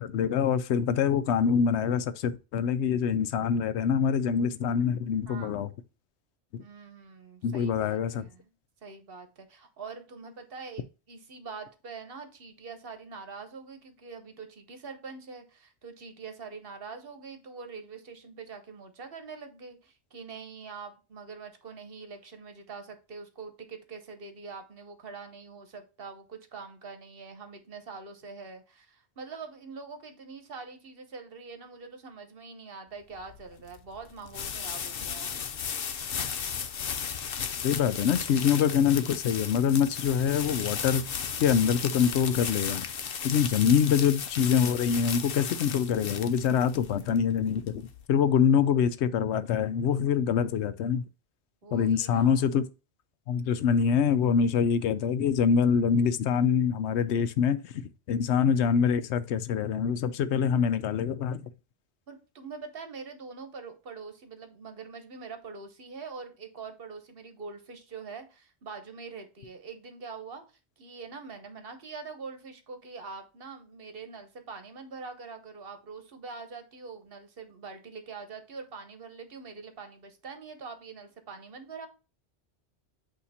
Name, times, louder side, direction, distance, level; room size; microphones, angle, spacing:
voice 1, 0.0-5.7 6.5-6.6 7.4-8.3 37.6-41.1 41.4-42.9 43.2-47.8 48.1-51.0 51.7-52.6 53.3-61.4, left 7 dB, 90° left, 0.9 m, -25 dB
voice 2, 5.3-5.6 6.6-8.5 8.8-35.4 51.6-52.5 62.1-70.4 70.8-81.9, right 4 dB, 60° right, 1.2 m, -44 dB
sound 1, 33.1-48.0, left 7 dB, 60° left, 0.9 m, -35 dB
8.3 x 2.9 x 4.1 m
omnidirectional pair, 1.1 m